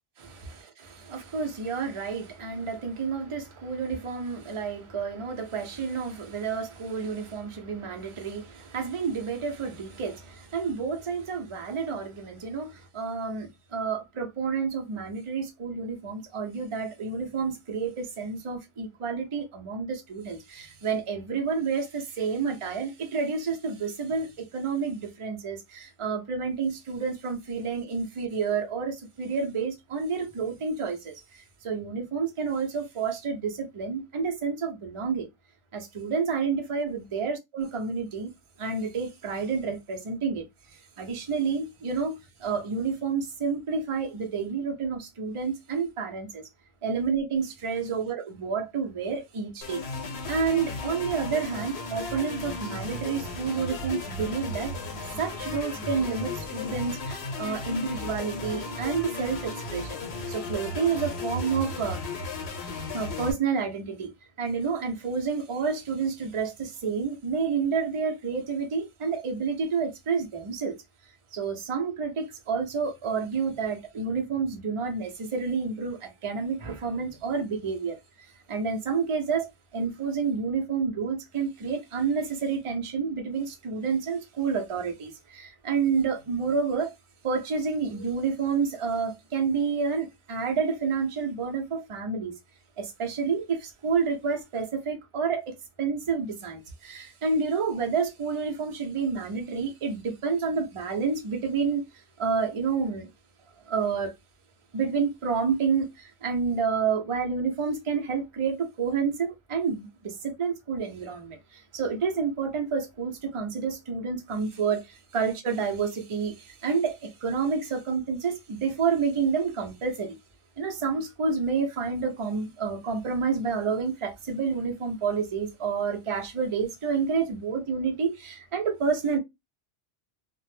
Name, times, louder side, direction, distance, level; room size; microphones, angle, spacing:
voice 1, 0.2-35.3 35.7-38.3 38.6-40.4 41.0-46.4 46.8-48.2 48.4-49.8 50.3-54.7 55.2-60.0 60.3-62.0 62.9-64.1 64.4-70.7 71.3-78.0 78.5-79.5 79.7-86.9 87.2-92.3 92.8-101.8 102.2-103.1 103.7-104.1 104.7-120.2 120.6-129.2, right 5 dB, 40° right, 0.5 m, -29 dB
sound 1, 49.6-63.3, left 3 dB, 70° left, 0.9 m, -35 dB
2.1 x 2.0 x 3.1 m
omnidirectional pair, 1.1 m